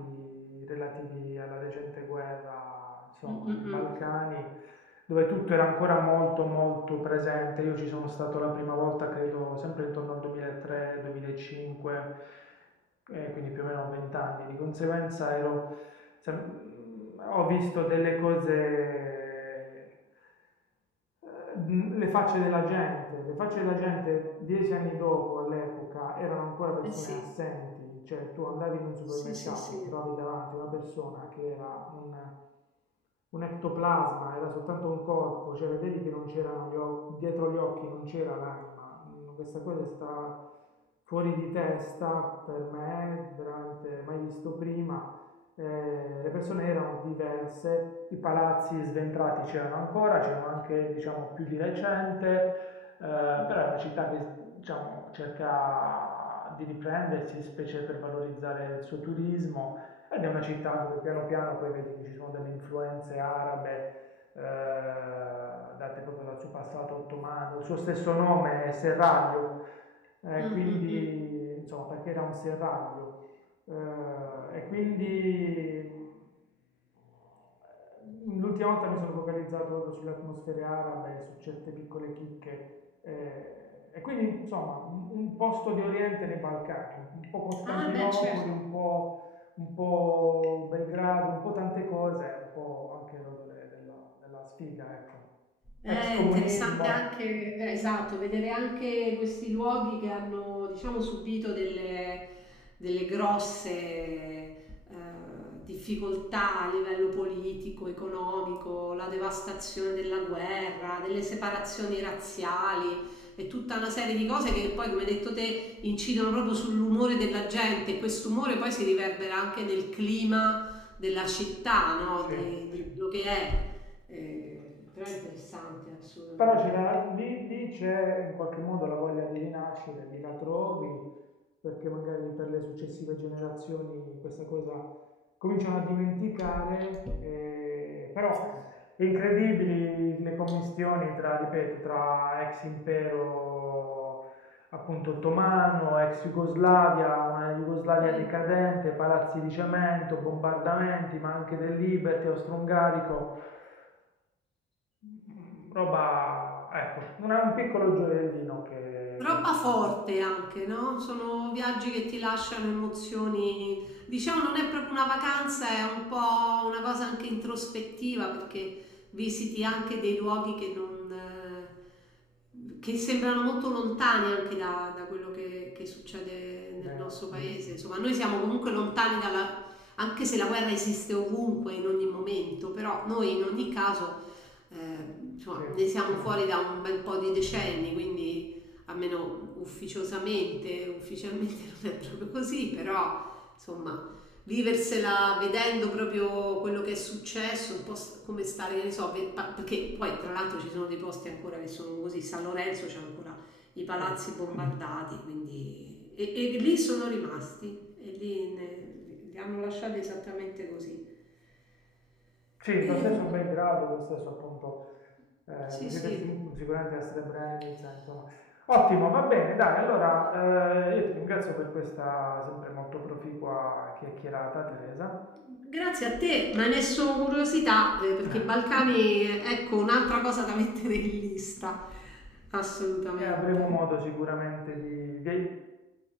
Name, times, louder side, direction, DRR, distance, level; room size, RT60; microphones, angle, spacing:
voice 1, 0.0-4.8 5.1-12.5 13.1-19.9 21.2-32.3 33.3-40.4 41.1-45.1 45.6-47.8 48.1-63.8 64.4-69.8 70.2-73.1 73.7-76.1 77.8-82.6 83.0-89.1 89.6-95.2 95.9-97.0 122.3-122.5 126.4-131.0 131.6-134.8 135.4-144.2 144.7-153.9 155.0-159.4 176.8-177.2 185.6-185.8 204.0-204.1 212.6-214.7 215.5-218.4 218.7-225.2 228.2-228.5 233.2-235.5, left 3 dB, 65° left, 3 dB, 0.4 m, -31 dB
voice 2, 3.2-3.9 26.8-27.2 29.1-29.9 53.4-53.5 70.4-71.1 87.7-88.4 95.8-96.3 96.6-102.2 102.5-104.5 104.9-123.6 124.1-126.4 148.1-148.2 159.2-168.7 169.1-171.7 172.5-188.5 188.9-193.2 193.7-194.0 194.5-203.4 203.8-211.0 212.8-213.2 215.7-216.2 224.7-224.8 225.5-232.2 232.5-233.7, left 1 dB, ahead, -2 dB, 0.5 m, -31 dB
2.4 x 2.0 x 2.7 m, 1.0 s
cardioid pair, 90°, 20 cm